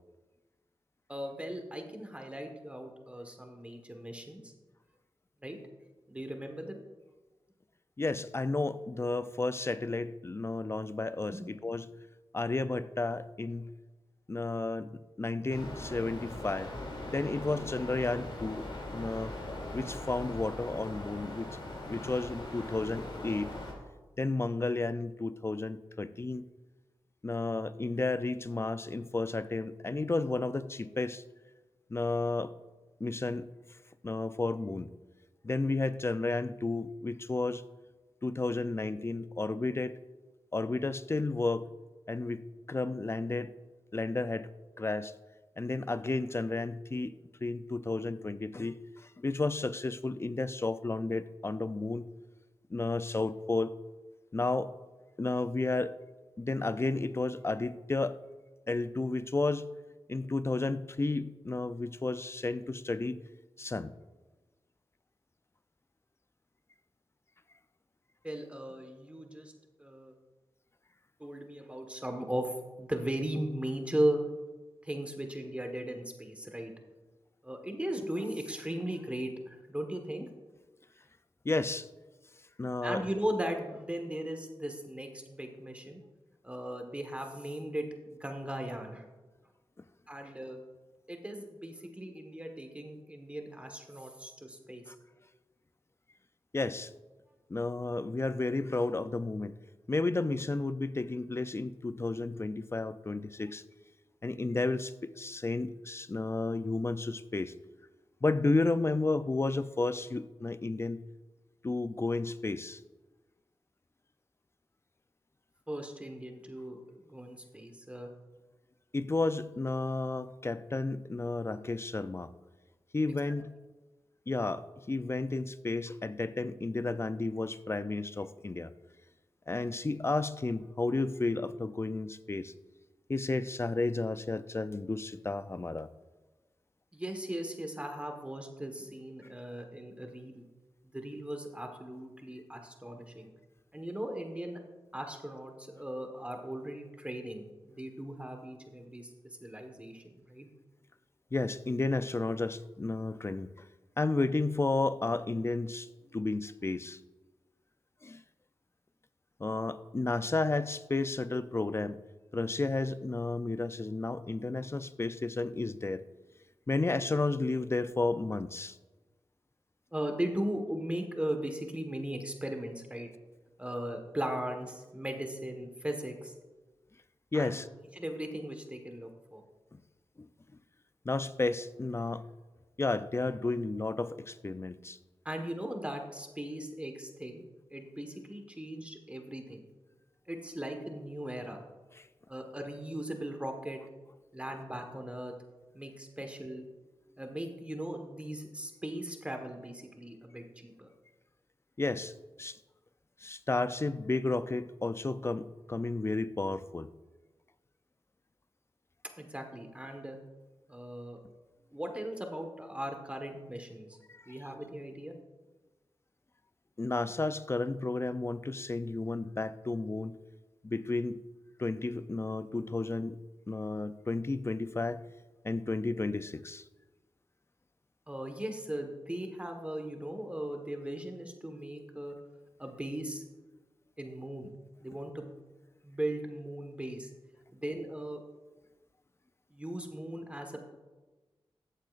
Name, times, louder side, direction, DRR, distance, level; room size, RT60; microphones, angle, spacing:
voice 1, 1.1-4.5 5.4-5.6 6.1-6.8 11.3-11.4 68.2-69.5 69.8-70.1 71.2-74.2 74.8-76.7 77.4-80.3 82.8-86.0 86.4-89.0 90.1-90.6 91.1-94.8 115.7-118.1 136.9-140.4 140.9-143.3 143.7-144.6 144.9-150.5 169.9-173.1 173.6-176.3 177.3-177.6 177.9-179.4 185.2-187.4 187.7-189.7 190.3-191.6 192.3-193.8 194.3-195.3 195.7-196.6 197.2-200.9 209.2-210.2 210.7-211.2 211.7-214.0 214.3-215.1 228.1-232.2 232.6-233.2 234.0-234.5 234.8-235.4 235.8-237.1 237.5-238.2 239.5-240.6, right 1 dB, 15° right, 4 dB, 1.4 m, -38 dB
voice 2, 8.0-11.9 12.3-13.7 14.3-14.9 15.2-16.7 17.1-19.4 19.7-21.5 21.9-23.5 24.2-26.5 27.2-31.2 31.9-32.5 33.0-33.5 34.0-34.9 35.4-37.6 38.2-40.0 40.5-41.7 42.1-42.4 42.7-43.5 43.9-44.5 44.8-45.1 45.6-52.1 52.7-53.7 54.3-54.7 55.2-55.9 56.4-58.2 58.7-59.7 60.1-63.2 63.6-63.9 81.4-81.9 82.6-83.0 94.9-95.0 96.5-96.9 97.5-99.5 99.9-103.6 104.2-107.5 108.2-111.0 111.6-112.8 118.9-122.3 122.9-123.5 124.3-128.7 129.5-132.5 133.1-135.9 151.3-153.5 154.0-157.0 158.0-158.2 159.4-162.0 162.3-166.0 166.7-168.8 177.3-177.7 179.7-179.8 180.2-180.3 181.0-182.2 182.8-185.0 192.0-192.1 201.8-202.6 203.2-206.9 214.1-214.3 216.8-220.2 220.6-221.2 221.6-223.2 223.5-225.0 225.4-226.6, left 3 dB, 25° left, 13 dB, 0.4 m, -32 dB
sound 1, 15.5-23.7, left 1 dB, 60° left, 2.8 m, -41 dB
14.0 x 8.4 x 2.5 m, 1.2 s
wide cardioid pair, 75°, 9 cm